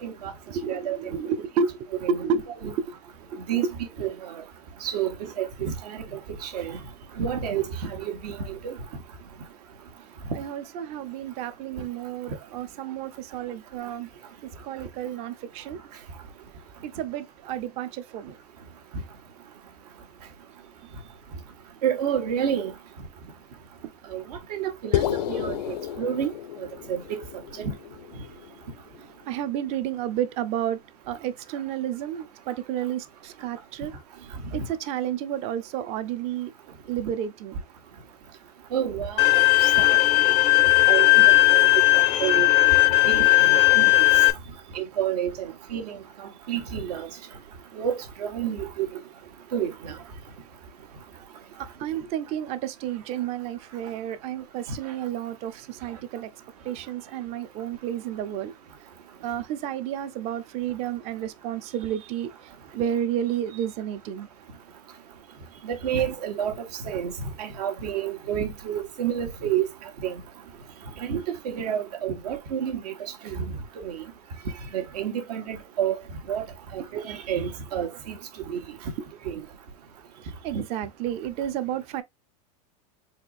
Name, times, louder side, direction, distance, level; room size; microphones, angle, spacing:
voice 1, 0.5-2.9 3.3-3.7 10.3-14.1 14.4-15.8 16.8-18.4 21.0-21.1 29.3-30.8 31.1-33.9 34.2-36.5 36.9-37.6 51.6-56.3 56.6-58.5 59.2-64.3 78.5-78.6 80.2-82.0, right 9 dB, 30° right, 0.5 m, -31 dB
voice 2, 4.0-4.4 4.8-6.8 7.2-8.7 21.8-22.7 24.1-26.3 26.9-27.0 27.6-27.7 38.7-40.0 40.9-41.7 41.9-42.5 43.0-44.1 44.7-46.0 46.5-47.1 47.8-48.9 49.5-49.9 65.6-66.5 66.8-67.1 67.4-69.7 70.0-70.1 71.0-72.9 73.2-73.4 73.8-74.0 74.7-75.9 76.3-76.4 76.7-78.2 78.5-78.6 79.2-79.4 80.5-80.6, right 9 dB, 80° right, 1.3 m, -29 dB
sound 1, 24.9-29.3, left 12 dB, 85° left, 0.5 m, -31 dB
Bowed string instrument, 39.2-44.3, left 21 dB, 35° left, 0.4 m, -17 dB
4.2 x 3.0 x 2.4 m
supercardioid pair, 155°, 20 cm